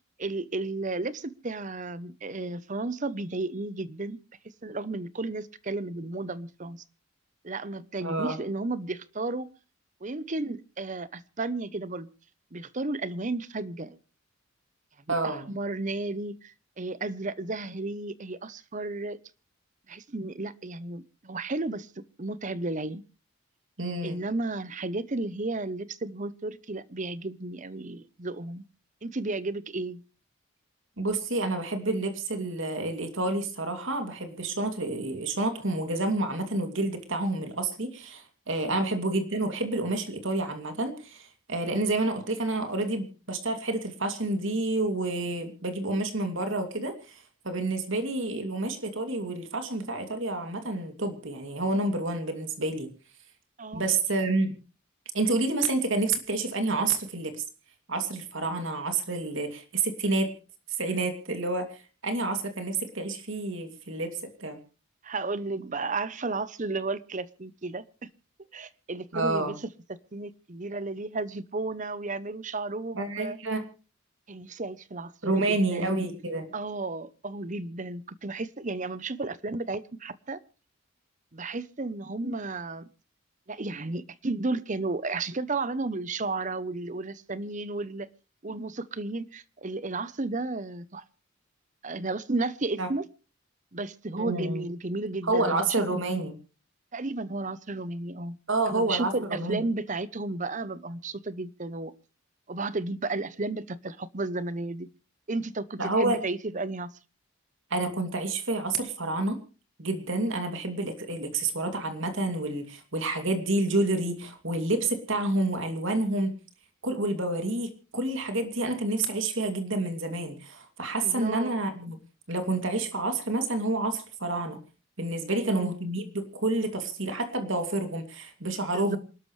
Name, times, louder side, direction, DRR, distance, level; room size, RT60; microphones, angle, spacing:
voice 1, 0.2-4.2 4.6-6.8 7.4-9.5 10.0-12.1 12.5-14.0 15.1-19.2 19.9-23.0 24.0-28.6 29.0-30.0 38.7-38.9 53.6-53.9 65.0-68.1 68.5-73.4 74.3-76.1 76.5-80.4 81.3-82.9 83.5-88.1 88.4-91.0 91.8-93.1 93.7-96.0 96.9-98.4 98.7-101.9 102.5-104.9 105.3-107.0 121.0-121.6 125.3-125.7 128.7-129.0, right 2 dB, 35° right, 16 dB, 0.8 m, -33 dB
voice 2, 8.0-8.4 15.1-15.4 23.8-24.2 31.0-52.9 53.7-54.5 55.1-57.4 57.9-60.3 60.8-64.6 69.1-69.5 73.0-73.6 75.2-76.5 92.8-92.9 94.2-94.6 95.2-96.3 98.5-99.6 105.8-106.2 107.7-109.4 109.8-116.3 116.8-122.0 122.3-124.6 125.0-129.0, right 2 dB, 65° right, 6 dB, 2.7 m, -29 dB
27.5 x 12.5 x 3.3 m, 0.35 s
head